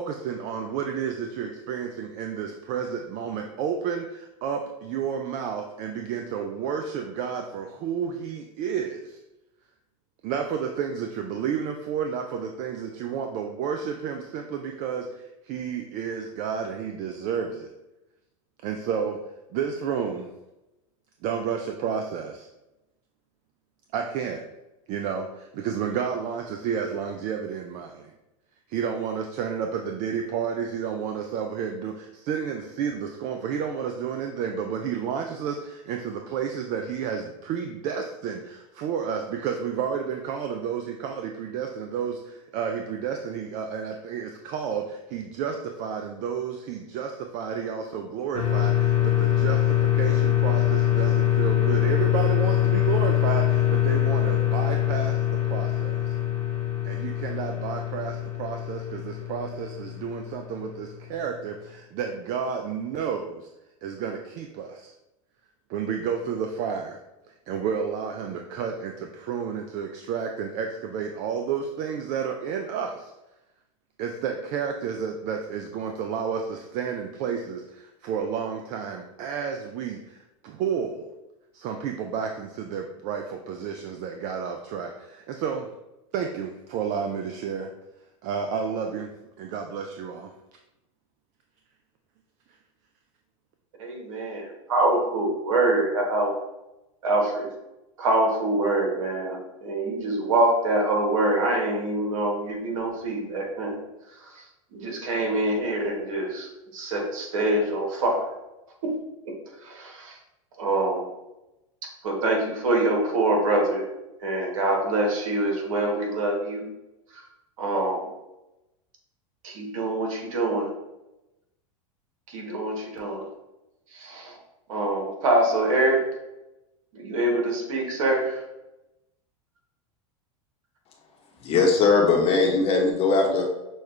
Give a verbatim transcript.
focusing on what it is that you're experiencing in this present moment, open up your mouth and begin to worship God for who he is. Not for the things that you're believing him for, not for the things that you want, but worship him simply because he is God and he deserves it. And so this room, don't rush the process. I can't, you know, because when God launches, he has longevity in mind. He don't want us turning up at the Diddy parties. He don't want us over here do, sitting in the seat of the scornful. He don't want us doing anything. But when he launches us into the places that he has predestined for us, because we've already been called, and those he called, he predestined, and those uh, he predestined, he, uh, and I think it's called, he justified, and those he justified, he also glorified. But the justification process doesn't feel good. Everybody wants to be glorified, but they want to bypass the process. And you cannot bypass the process, because this process is doing something with this character that God knows is going to keep us when we go through the fire. And we'll allow him to cut and to prune and to extract and excavate all those things that are in us. It's that character that, that is going to allow us to stand in places for a long time as we pull some people back into their rightful positions that got off track. And so, thank you for allowing me to share. Uh, I love you, and God bless you all. Amen. Powerful word, Alfred. Powerful word, man. And you just walked that whole word. I ain't even gonna give you no feedback, man. You just came in here and just set the stage on fire. um, but thank you for your pour, brother. And God bless you as well. We love you. Um, keep doing what you're doing. Keep doing what you're doing. Um, Apostle Eric, are you able to speak, sir? Yes, sir. But man, you had me go after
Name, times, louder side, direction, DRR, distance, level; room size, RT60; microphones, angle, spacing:
voice 1, 0.0-9.2 10.2-17.7 18.6-19.2 19.5-20.3 21.2-22.5 23.9-24.4 24.9-28.1 28.7-55.2 55.5-56.2 56.8-63.5 63.8-64.9 65.7-67.0 67.5-73.1 74.0-81.1 81.5-85.7 86.1-87.7 88.2-89.1 89.4-90.3, right 7 dB, 45° right, 4 dB, 0.4 m, -31 dB
sound 1, 48.3-60.8, left 12 dB, 90° left, 1.0 m, -24 dB
voice 2, 93.8-96.3 97.0-97.5 98.0-103.8 104.2-104.4 104.7-108.2 108.8-108.9 109.2-109.3 109.6-110.2 110.6-111.0 112.0-113.9 114.2-116.7 117.1-117.2 117.6-118.1 119.4-120.7 122.3-123.3 123.9-124.4 124.7-126.0 126.9-128.4 133.2-133.3, right 2 dB, 75° right, 1 dB, 1.3 m, -25 dB
voice 3, 131.4-133.4, left 4 dB, 35° left, 1 dB, 1.0 m, -20 dB
6.3 x 2.4 x 3.2 m, 0.96 s
hypercardioid pair, 110°, 17 cm